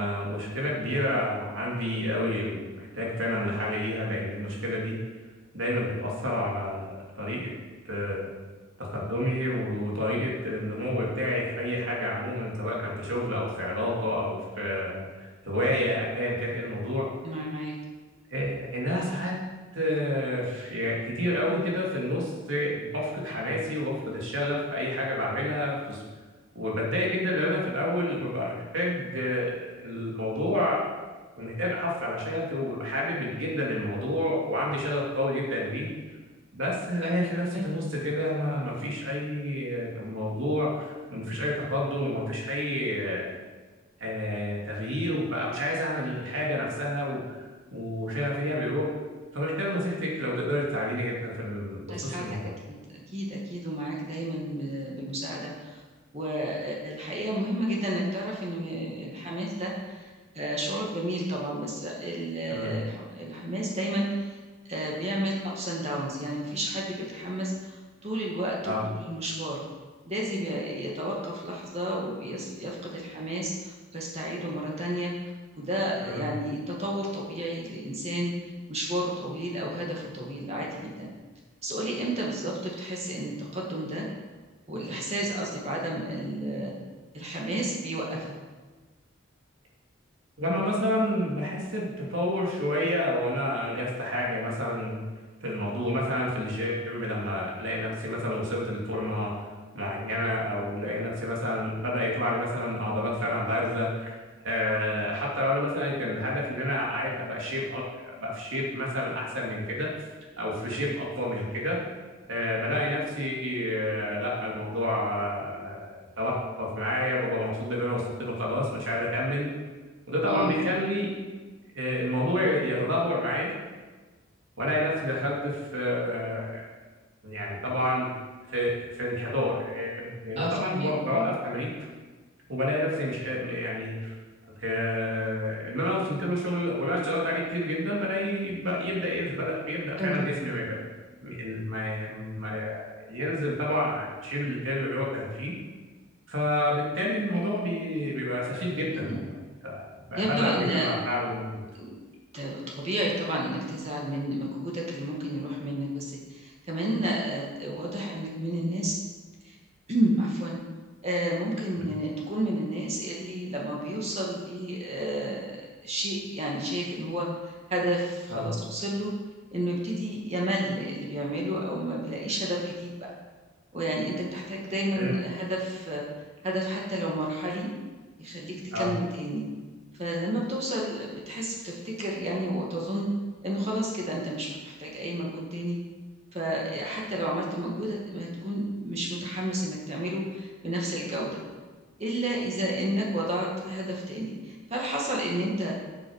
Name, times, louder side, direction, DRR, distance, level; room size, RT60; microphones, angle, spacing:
voice 1, 0.0-5.0 5.5-7.5 7.9-8.3 8.8-17.1 18.3-19.3 19.7-26.0 26.5-30.8 31.4-35.9 36.5-43.3 44.0-47.5 47.7-48.9 49.3-52.5 62.5-62.7 68.6-68.8 76.0-76.3 90.4-95.0 95.4-99.5 99.7-104.1 104.4-109.9 110.4-111.8 112.3-119.5 120.1-121.1 121.7-123.5 124.6-126.6 127.2-128.1 128.5-131.7 132.5-134.1 134.6-140.8 141.2-145.5 146.3-149.2 149.6-151.6 161.8-161.9 168.3-168.5 175.0-175.2 178.7-178.9, left 1 dB, 80° right, -3 dB, 3.1 m, -29 dB
voice 2, 17.2-17.7 37.0-37.7 51.9-52.3 52.7-55.8 56.1-64.4 64.7-69.6 70.1-78.3 78.7-81.1 81.6-84.1 84.7-86.7 87.1-88.3 120.3-120.6 130.4-131.3 140.0-140.1 140.5-140.6 148.9-149.2 150.2-150.9 151.8-151.9 152.3-159.0 159.4-159.6 159.9-160.6 161.0-169.1 169.5-173.1 173.7-176.0 176.4-177.7 178.2-179.5 180.0-183.1 183.4-185.8 186.3-191.4 192.0-195.8, right 1 dB, 30° right, -2 dB, 2.0 m, -31 dB
8.8 x 7.6 x 6.4 m, 1.3 s
head